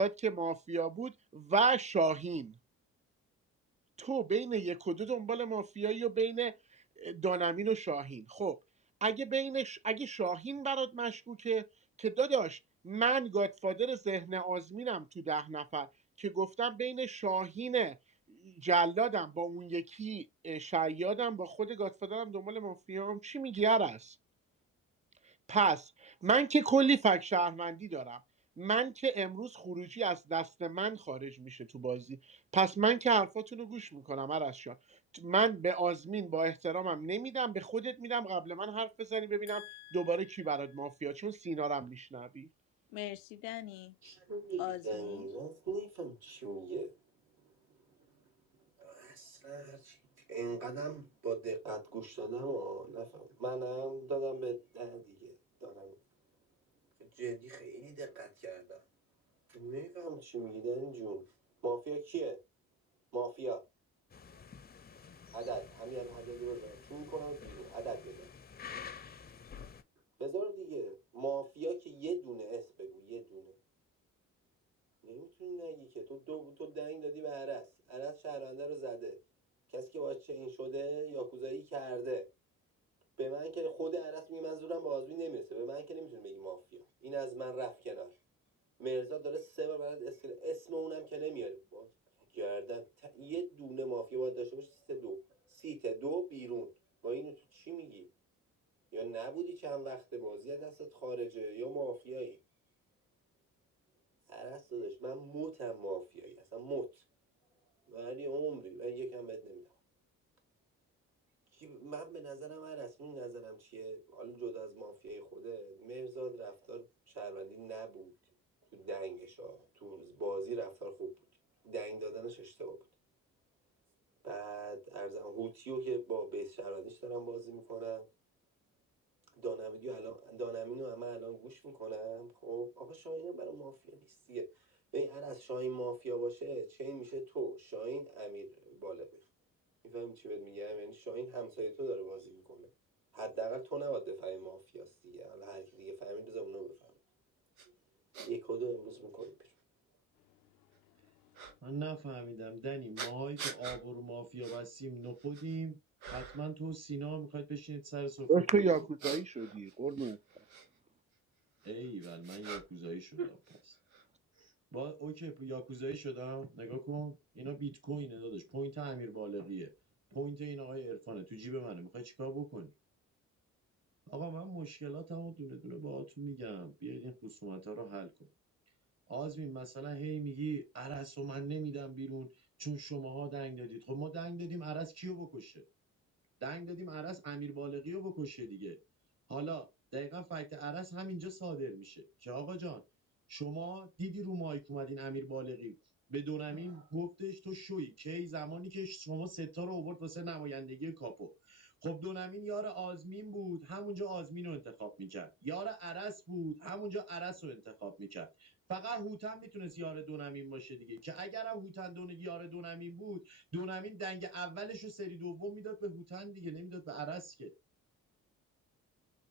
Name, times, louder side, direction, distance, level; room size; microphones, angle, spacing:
voice 1, 0.0-2.5 4.0-6.5 7.0-8.6 9.0-11.6 12.0-12.6 12.8-15.9 16.2-17.9 18.4-24.1 25.5-28.2 28.6-34.7 35.1-39.6 39.9-42.5 158.3-160.2, right 5 dB, 20° right, 0.3 m, -32 dB
voice 2, 39.5-40.5 42.9-44.0 44.6-45.3 150.3-150.4 150.9-151.6, left 14 dB, 80° left, 0.5 m, -44 dB
voice 3, 44.0-46.9 47.4-47.5 48.1-48.2 48.8-50.0 50.3-55.3 55.6-55.9 57.0-58.8 59.5-61.3 61.6-62.4 63.1-63.6 65.3-68.3 70.2-73.5 75.0-79.2 79.7-82.3 83.2-88.1 88.8-91.9 92.3-95.2 95.5-96.7 97.0-98.1 98.9-102.4 104.3-107.0 107.9-109.6 111.5-116.9 117.1-118.1 118.7-121.1 121.6-122.8 124.2-128.1 129.4-134.5 134.9-139.1 139.8-142.7 143.1-146.9 148.2-149.4, right 3 dB, 60° right, 2.1 m, -40 dB
sound 1, 64.1-69.8, left 6 dB, 25° left, 0.6 m, -50 dB
cry man, 147.6-147.7 148.1-148.3 149.2-149.3 151.3-151.5 153.0-153.8 154.4-154.6 155.0-155.6 156.0-156.5 158.7-160.7 161.6-162.9 163.2-164.0, right 6 dB, 85° right, 0.8 m, -44 dB
voice 4, 151.6-155.8 156.1-158.9 161.6-163.4 163.6-163.8 164.4-169.7 170.1-172.7 174.1-178.1 179.1-182.3 182.6-185.6 186.4-188.8 189.3-192.8 193.3-195.7 196.1-217.5, right 3 dB, 35° right, 1.8 m, -41 dB
6.6 x 2.8 x 2.7 m
hypercardioid pair, 40°, 42 cm